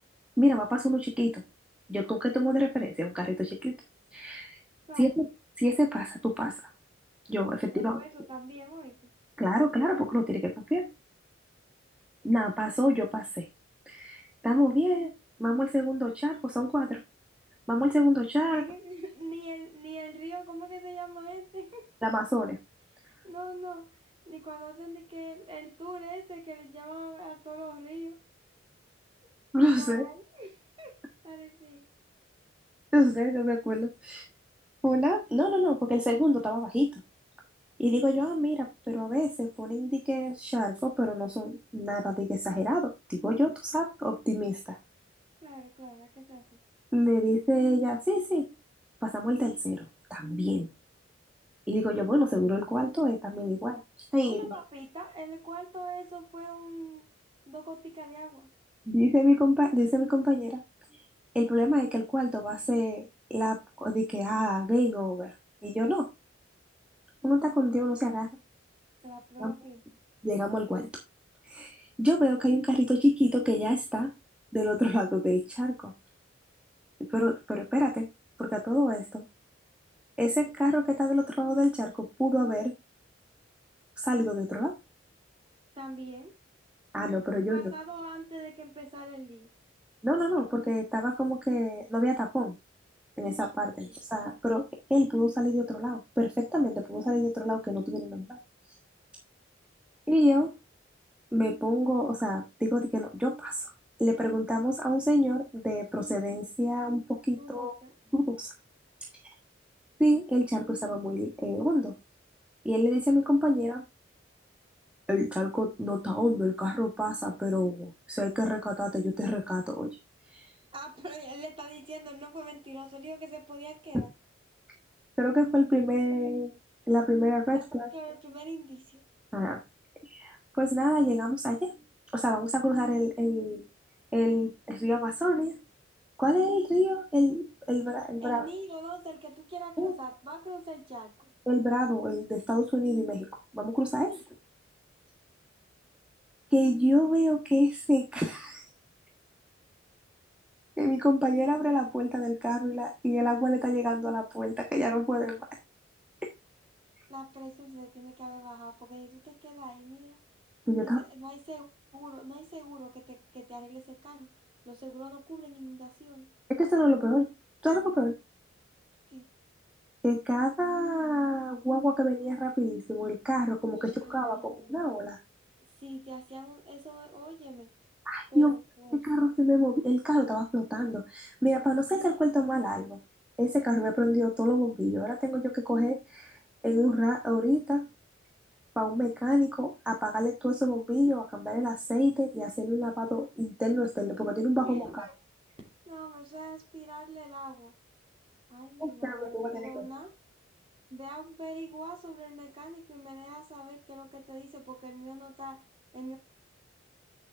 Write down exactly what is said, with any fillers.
Mira, va a pasar uno chiquito. Yo, ¿tú qué tengo de referencia? Un carrito chiquito. Si Claro. ese, si ese pasa, tú pasas. Yo, Bueno, efectivamente. eso también, oíste. Claro, claro, porque uno tiene que confiar. Nada, pasó, yo pasé. Estamos bien. Vamos al segundo charco, son cuatro. Vamos al segundo charco, Ni el, ni el río, ¿cómo que se llama este? la Amazonas. No, no. Ni cuando hacen de que el, el tour ese que les llaman a todos los ríos. No sé, Igual. Parecido. no sé, no me acuerdo. Hola. No, no, no, porque el segundo estaba bajito. Y digo yo, ah, mira, pero a veces ponen de que charco, pero no son nada de que exagerado. Digo yo, tú sabes, optimista. Claro, claro, ¿qué se hace? Me dice ella, sí, sí, pasamos el tercero, también. Y digo yo, bueno, seguro el cuarto es también igual. Ay, Mira, no. papita, en el cuarto eso fue un... dos goticas de agua. Dice mi compa dice mi compañera, el problema es que el cuarto va a ser la de que, ah, game over. Y yo no, uno está contigo, no se agarra. Se la prueba ¿No? aquí. Llegamos al cuarto. Yo veo que hay un carrito chiquito que ya está del otro lado del charco. Pero, pero espérate, porque a todo esto, ese carro que está del otro lado del charco pudo haber salido de otro lado. También. Ah, no, pero yo no. Pasado antes de que empezara el día. No, no, no, porque estaba como que no había tapón en esa parte. O sea, pero él pudo salir de otro lado. Perfectamente pudo salir de otro lado que no tuviera nada. Y yo me pongo, o sea, digo de que no, yo paso. Y le preguntamos a un señor de procedencia un poquito Dudosa. dudosa si el charco estaba muy eh, hondo. Y él le dice a mi compañera, el charco no está hondo, el carro pasa, pero si hay que rescatarte, yo te rescato, oye. Ah, pero él le está diciendo, no fue mentiroso, dijo que se podía quedar. Creo que fue el primer, la primera red flag. Que el primer indicio. Ajá. Pues nada, llegamos allá. O sea, vamos a cruzar el, el, el, el río Amazonas. ¿Cuál es el río? El, el, Bra- el, El Bra- Nilo, no sé, el que tú quieras cruzar, va a cruzar el charco. el Bravo, el de Estados Unidos y México. Vamos a cruzar este. Que yo veo que ese ca- que mi compañera abre la puerta del carro y, la- y el agua le está llegando a la puerta, que ya no puede más. La presión se tiene que haber bajado, porque si tú te quedas ahí, mira, Y yo no, estaba, se- no hay seguro, no hay seguro que te, que te arregle ese carro. Los seguros no cubren inundaciones. es que eso no es lo peor. ¿Tú sabes lo peor? Sí. Que cada guagua que venía rapidísimo, el carro como que chocaba con una ola. Sí, te hacían eso, óyeme. Dios, Pero, el carro se me movía, el carro estaba flotando. Mira, para no ser el cuento más largo, ese carro me ha prendido todos los bombillos. Ahora tengo yo que coger en un rato ahorita para un mecánico, apagarle todos esos bombillos, a cambiar el aceite y hacerle un lavado interno externo, porque tiene un bajo mocado. no, eso es aspirarle el agua. Ay, mi Este agua tú vas a tener que- madre. Ve a averiguar sobre el mecánico y me deja saber qué es lo que te dice, porque el mío no está, el mío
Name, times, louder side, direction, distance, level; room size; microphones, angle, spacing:
voice 1, 0.4-1.4 1.9-3.7 4.1-4.6 5.0-5.2 5.6-6.5 7.3-8.0 9.4-10.9 12.2-13.4 13.9-15.1 15.4-17.0 17.7-18.7 22.0-22.6 29.5-30.0 32.9-34.2 34.8-36.9 37.8-44.8 46.9-48.5 49.0-50.7 51.7-54.5 58.9-60.6 61.3-63.0 63.3-65.3 65.6-66.1 67.2-68.3 69.4-69.5 70.2-70.9 71.5-74.1 74.5-75.9 77.0-78.1 78.4-79.2 80.2-82.7 84.0-84.7 86.9-87.7 90.0-92.5 93.2-94.6 94.9-98.4 100.1-100.5 101.3-103.7 104.0-107.7 108.1-108.5 110.0-111.9 112.6-113.8 115.1-120.0 120.3-120.4 125.2-126.5 126.9-127.9 129.3-129.6 130.0-131.7 132.1-133.6 134.1-135.5 136.2-138.5 139.8-139.9 141.5-143.3 143.5-144.1 146.5-148.7 150.8-155.4 160.7-161.0 166.6-167.3 167.6-168.1 170.0-175.2 178.0-178.5 179.0-183.0 183.4-186.4 186.6-187.8 188.8-195.1 198.8-199.8, equal, 5° right, 1.4 m, -27 dB
voice 2, 4.9-5.2 7.7-9.0 18.5-21.9 23.2-23.9 24.3-28.2 29.2-29.3 29.8-31.8 45.4-46.4 54.3-57.1 57.5-58.5 69.0-70.0 85.8-86.3 87.3-89.5 93.6-94.0 107.3-107.9 120.7-124.1 127.5-129.0 138.2-141.3 144.1-144.2 157.1-160.2 160.8-164.3 164.6-166.3 169.1-169.3 173.8-174.9 175.8-177.7 178.3-179.0 194.6-195.1 195.6-197.7 198.5-200.2 200.9-205.6 205.9-206.2, right 2 dB, 25° right, 2.4 m, -43 dB
9.5 x 6.7 x 3.4 m
head